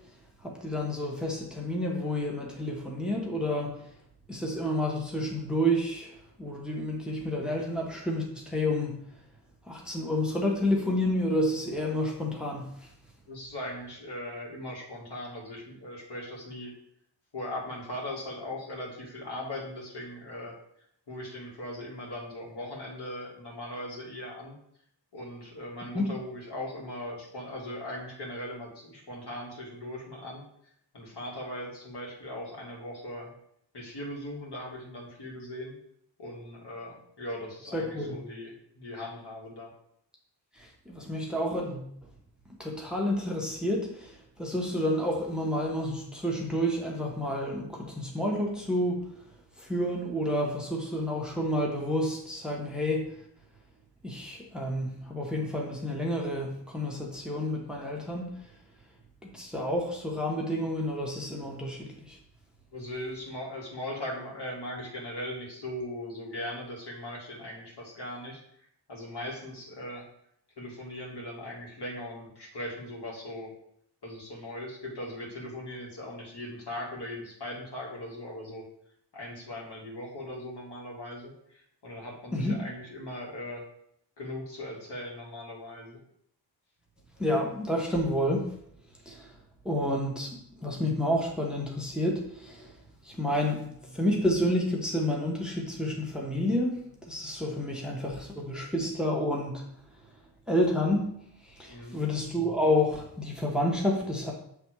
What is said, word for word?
Habt ihr dann so feste Termine, wo ihr immer telefoniert, oder ist das immer mal so zwischendurch, wo du dich mit deinen Eltern abstimmst, bis hey, um achtzehn Uhr am Sonntag telefonieren wir, oder ist es eher immer spontan? Das ist eigentlich äh, immer spontan, also ich äh, spreche das nie vorher ab. Mein Vater ist halt auch relativ viel arbeiten, deswegen äh, rufe ich den quasi immer dann so am Wochenende normalerweise eher an. Und äh, meine Mutter Mhm. rufe ich auch immer, spon also eigentlich generell immer z- spontan zwischendurch mal an. Mein Vater war jetzt zum Beispiel auch eine Woche mich hier besuchen, da habe ich ihn dann viel gesehen. Und äh, ja, das ist Sehr eigentlich so cool. die, die Handhabe da. Was mich da auch total interessiert, versuchst du dann auch immer mal immer so zwischendurch einfach mal einen kurzen Smalltalk zu führen, oder versuchst du dann auch schon mal bewusst zu sagen, hey, ich ähm, habe auf jeden Fall ein bisschen eine längere Konversation mit meinen Eltern. Gibt es da auch so Rahmenbedingungen, oder ist es immer unterschiedlich? Also Small, äh, Smalltalk ma- äh, mag ich generell nicht so, so gerne, deswegen mache ich den eigentlich fast gar nicht. Also meistens äh, telefonieren wir dann eigentlich länger und besprechen so, was so, was es so Neues gibt. Also wir telefonieren jetzt ja auch nicht jeden Tag oder jeden zweiten Tag oder so, aber so ein, zweimal die Woche oder so normalerweise. Und dann hat man sich ja Mhm. eigentlich immer äh, genug zu erzählen normalerweise. Ja, das stimmt wohl. Und was mich mal auch spannend interessiert, ich meine, für mich persönlich gibt es immer einen Unterschied zwischen Familie, das ist so für mich einfach so Geschwister und Eltern. Mhm. Würdest du auch die Verwandtschaft, das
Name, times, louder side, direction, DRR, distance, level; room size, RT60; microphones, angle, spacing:
voice 1, 0.4-3.8 4.3-8.9 9.7-12.9 25.9-26.1 37.7-38.2 40.5-41.9 42.6-49.0 49.6-53.1 54.0-58.5 59.2-62.2 82.3-82.6 87.2-88.5 89.0-89.4 89.6-92.8 93.0-99.6 100.5-104.3, left 1 dB, ahead, -1 dB, 1.1 m, -30 dB
voice 2, 13.3-16.7 17.3-20.6 21.1-24.5 25.1-30.4 30.9-33.3 33.7-35.7 36.2-39.7 62.7-68.4 68.9-70.0 70.6-73.5 74.0-78.6 79.1-83.6 84.2-86.0 101.7-102.0, left 1 dB, 65° left, -3 dB, 2.3 m, -39 dB
6.8 x 3.5 x 4.6 m, 0.71 s
wide cardioid pair, 90°, 43 cm